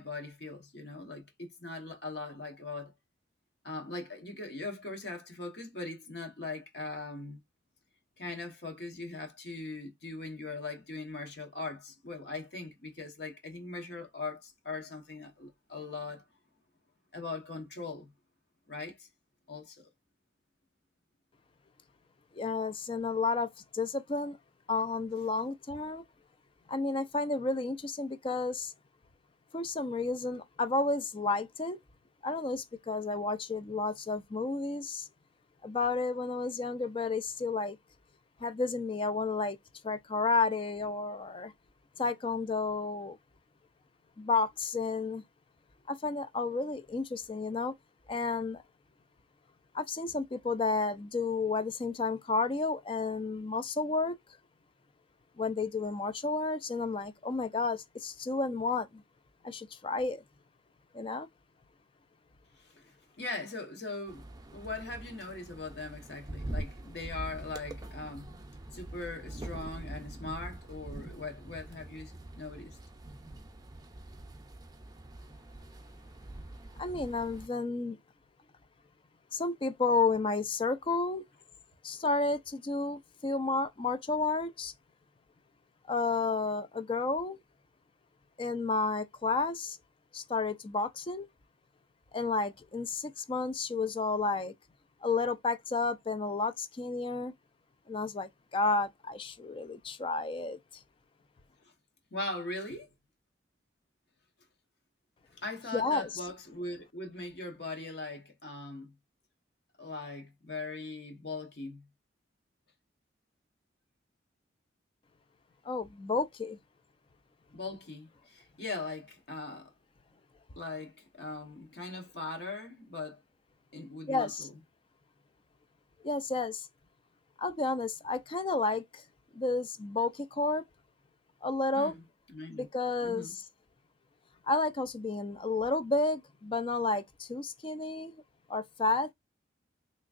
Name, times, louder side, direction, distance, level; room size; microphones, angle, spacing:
voice 1, 0.0-2.9 3.6-7.4 8.2-16.2 17.1-18.1 18.7-19.1 19.5-19.9 62.6-64.3 64.5-68.3 68.7-72.8 102.1-102.9 105.4-108.9 109.8-111.9 117.5-119.7 120.6-123.2 123.7-124.5 131.7-132.0 132.3-132.7 133.0-133.3, left 3 dB, 60° left, 1.1 m, -40 dB
voice 2, 22.3-24.4 24.7-26.0 26.7-28.7 29.5-31.8 32.2-35.1 35.6-37.8 38.4-39.6 39.8-41.5 42.0-43.2 44.2-45.2 45.9-47.7 48.1-48.6 49.7-54.2 55.4-59.0 59.4-60.2 60.9-61.3 76.8-78.0 79.3-81.2 81.8-84.7 85.9-87.4 88.4-89.8 90.1-91.3 92.1-94.5 95.0-97.3 97.9-100.6 105.7-106.1 115.6-116.6 124.1-124.5 126.0-126.7 127.4-129.0 129.3-130.6 131.4-131.9 132.5-133.3 134.5-138.2 138.5-139.1, left 3 dB, 30° left, 0.4 m, -31 dB
sound 1, 64.1-77.5, right 1 dB, 20° right, 0.5 m, -44 dB
3.5 x 3.0 x 2.5 m
head